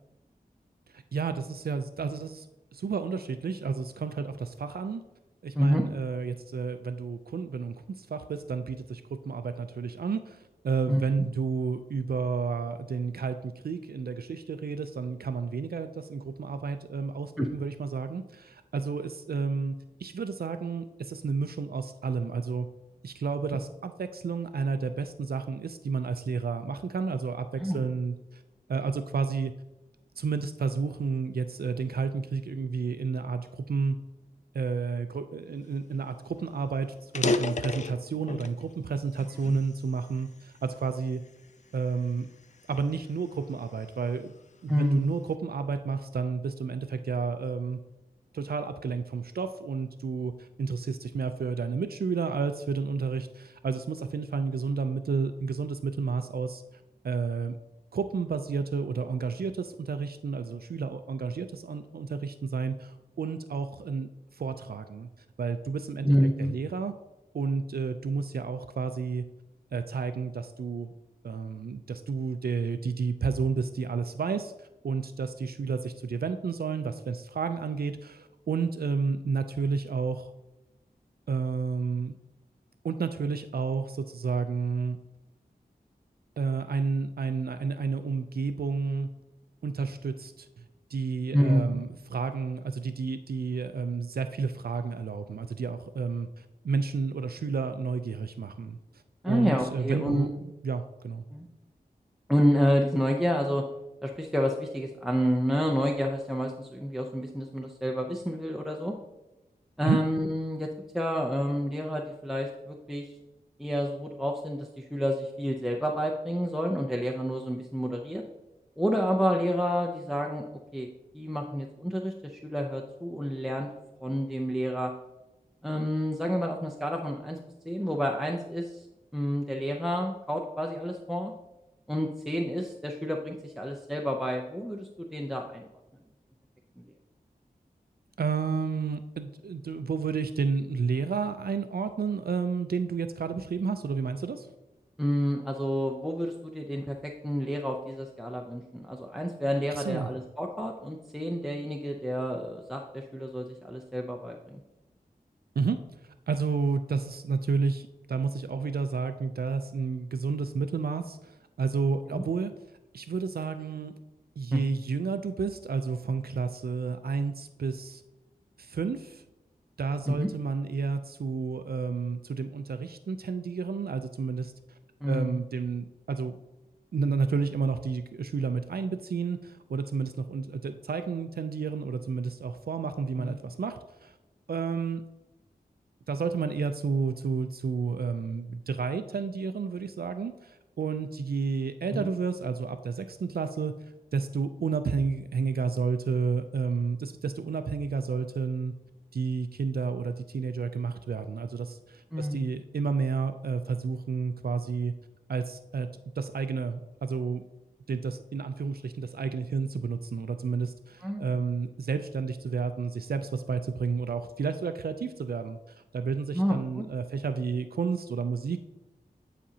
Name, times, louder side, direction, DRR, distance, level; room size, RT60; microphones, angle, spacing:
voice 1, 0.9-2.5 2.7-5.0 5.4-22.7 23.0-28.4 28.7-29.5 30.2-34.0 34.5-41.2 41.7-42.3 42.7-44.3 44.6-47.8 48.3-56.6 57.0-57.6 57.9-65.1 65.4-66.1 66.4-67.0 67.3-69.2 69.7-70.9 71.2-80.3 81.3-82.2 82.8-85.0 86.4-89.1 89.6-90.6 90.9-98.8 99.3-101.2 109.8-110.0 138.2-144.5 149.7-150.1 155.6-155.8 156.3-162.5 162.9-163.9 164.4-168.0 168.6-169.2 169.8-174.5 175.1-176.4 176.9-184.2 184.5-185.0 186.1-193.7 194.1-198.7 199.1-204.9 205.3-205.9 206.2-207.4 207.9-218.6, right 5 dB, 70° right, 9 dB, 0.4 m, -31 dB
voice 2, 10.9-11.2 17.4-17.5 27.6-27.9 39.5-39.6 44.7-45.1 66.0-66.6 91.3-91.8 99.2-100.3 101.3-101.5 102.3-103.6 104.0-108.9 109.8-110.7 110.9-113.1 113.6-118.2 118.8-120.5 120.7-120.9 121.1-123.7 124.0-124.9 125.6-127.4 127.7-128.8 129.1-131.3 131.9-135.7 136.8-136.9 145.0-154.6 162.1-162.2 164.5-164.6 170.1-170.3 175.0-175.4 183.2-183.4 191.9-192.1 202.1-202.5 211.0-211.2 216.3-216.8, equal, ahead, 0 dB, 0.6 m, -29 dB
sound 1, 36.0-36.1 36.4-36.5 37.0-38.6 39.1-40.4 41.0-41.3 41.9-43.9, left 4 dB, 50° left, 0.4 m, -32 dB
10.0 x 5.0 x 2.8 m, 1.0 s
wide cardioid pair, 75°, 16 cm